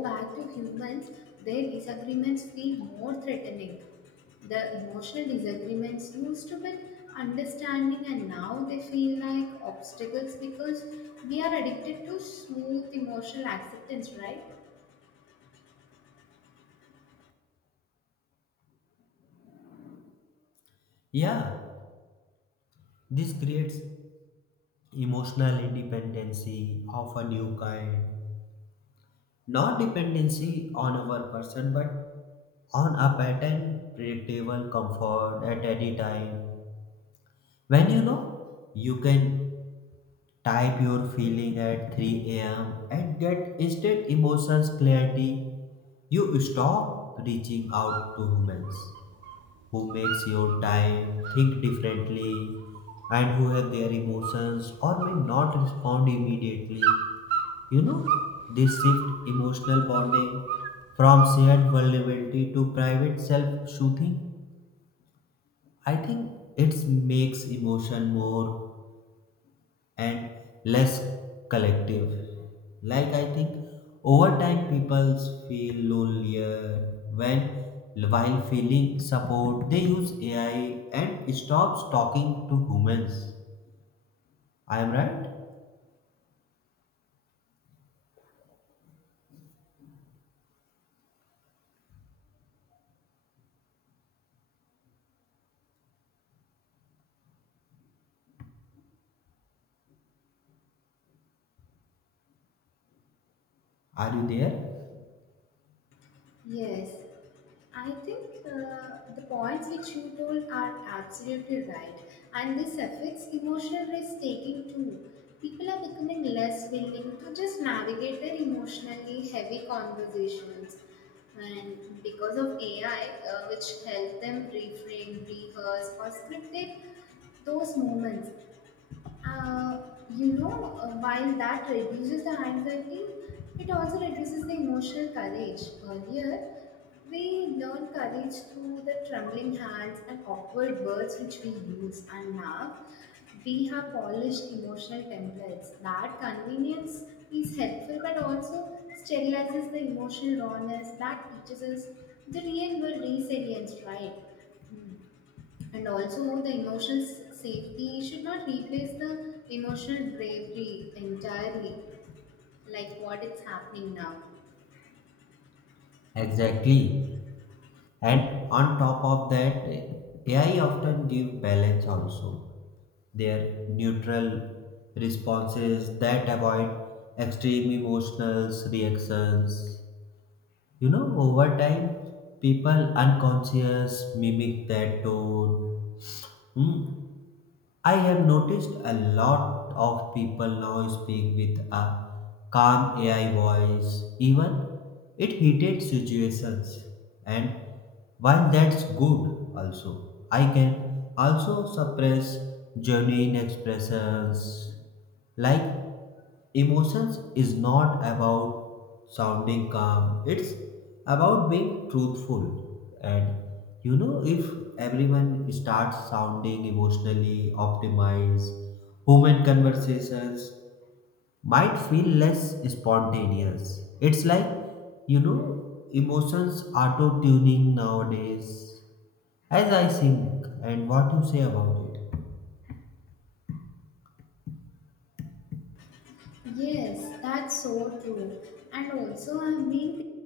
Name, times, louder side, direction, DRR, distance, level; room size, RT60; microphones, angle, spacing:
voice 1, 0.0-14.6 14.9-15.0 15.3-15.6 16.1-16.2 16.6-16.9 106.4-107.2 107.7-151.9 152.3-154.2 154.6-155.0 155.7-162.2 162.6-165.4 165.7-166.0 167.4-167.8 235.8-240.0, left 8 dB, 90° left, 8 dB, 0.7 m, -34 dB
voice 2, 21.1-21.6 23.1-23.8 24.9-28.1 29.5-32.0 32.7-36.5 37.7-38.3 38.7-39.4 40.4-45.5 46.1-48.9 49.7-52.5 53.1-56.9 57.7-58.0 58.5-60.4 61.0-64.2 65.8-68.6 70.0-70.3 70.6-71.1 71.5-72.2 72.8-73.6 74.0-77.6 78.0-83.3 84.7-85.2 104.0-104.7 166.1-167.0 168.0-169.9 170.3-172.4 173.1-174.5 175.0-176.8 177.2-179.7 180.8-182.0 182.4-185.6 186.0-186.3 186.6-186.9 187.8-192.0 192.5-194.6 195.2-196.8 197.3-197.6 198.2-200.0 200.3-200.9 201.2-202.4 202.7-204.7 205.4-205.8 206.5-208.6 209.1-210.5 211.1-212.6 213.0-213.4 213.8-218.5 219.1-220.5 221.4-224.6 225.1-225.6 225.9-228.7 229.5-231.9 233.5-233.6, left 6 dB, 55° left, 6 dB, 0.7 m, -25 dB
sound 1, 47.7-48.1 48.4-49.4 49.7-50.6 51.0-53.8 54.2-54.7 55.0-56.0 56.8-58.3 58.6-60.7 61.2-61.9, right 8 dB, 70° right, 0.6 m, -29 dB
7.5 x 4.3 x 5.2 m, 1.4 s
cardioid pair, 175°, 20 cm